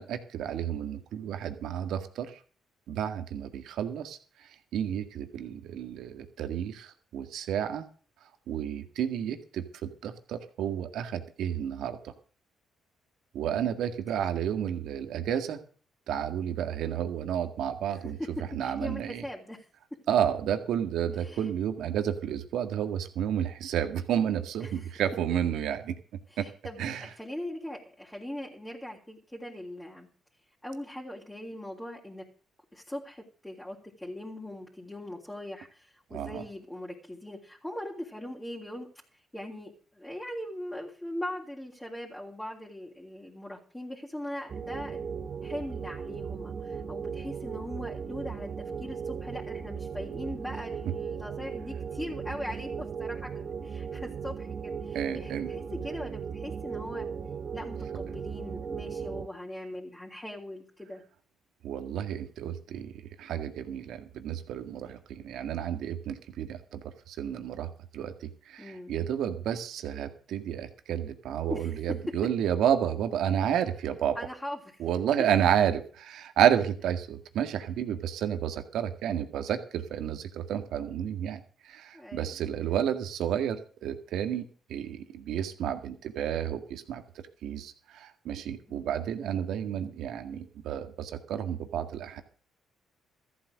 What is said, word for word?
أأكد عليهم إن كل واحد معاه دفتر بعد ما بيخلّص ييجي يكتب ال ال التاريخ والساعة ويبتدي يكتب في الدفتر هو أخد إيه النهارده. وأنا باجي بقى على يوم ال الأجازة، تعالوا لي بقى هنا أهو نقعد مع بعض ونشوف إحنا يوم عملنا إيه. الحساب ده. آه، ده كل ده ده كل يوم أجازة في الأسبوع ده هو اسمه يوم الحساب، هم نفسهم بيخافوا منّه يعني. طب خلّينا نرجع خلّينا نرجع ك كده لل أول حاجة قُلتها لي الموضوع إنك الصبح بتقعد تكلمهم وبتدّيهم نصايح وإزاي أها. يبقوا مركّزين، هم رَد فعلهم إيه؟ بيقولوا يعني يعني م في بعض الشباب أو بعض ال المراهقين بيحسّوا إن أنا ده حِمل عليهم أو بتحس إن هو load على التفكير الصبح، لأ إحنا مش فايقين بقى النصايح دي كتير أوي علينا بصراحة الصبح كده، آآ بيح ال بتحس كده والّا بتحس إن هو لأ متقبّلين، ماشي يا بابا هنعمل، هنحاول كده؟ والله أنتِ قُلتِ حاجة جميلة بالنسبة للمراهقين، يعني أنا عندي ابني الكبير يعتبر في سِن المراهقة دلوقتي، إمم. يا دوبك بس هابتدي أتكلم معاه وأقول له يا ابني يقول لي: "يا بابا، يا بابا." أنا عارف يا أنا بابا، حافظ. والله أنا عارف، عارف اللي أنت عايز تقوله، ماشي يا حبيبي بس أنا باذكّرك يعني، باذكّر فإن الذكرى تنفع المؤمنين يعني. بس أيوه. ال الولد الصغير التاني آآ بيسمع بانتباه وبيسمع بتركيز ماشي، وبعدين أنا دايمًا يعني ب باذكّرهم ببعض الأحاديث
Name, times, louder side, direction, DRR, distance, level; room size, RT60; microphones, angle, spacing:
voice 1, 0.0-2.4 2.9-7.9 8.2-12.1 13.3-15.6 16.1-19.2 20.1-25.9 26.4-26.5 26.8-27.1 36.1-36.4 54.9-55.5 61.6-74.2 74.8-84.4 84.7-92.2, right 9 dB, 80° right, 8 dB, 1.9 m, -31 dB
voice 2, 18.6-19.6 21.2-21.5 26.3-30.1 30.6-32.3 32.7-38.9 39.3-45.0 45.4-57.1 57.5-61.0 68.6-69.0 71.5-71.7 74.1-74.8 81.9-82.3 88.7-88.9, left 1 dB, 5° left, -5 dB, 3.4 m, -40 dB
sound 1, 44.5-59.3, right 6 dB, 45° right, 0.8 m, -37 dB
14.0 x 8.8 x 6.5 m, 0.42 s
cardioid pair, 90°, 0 cm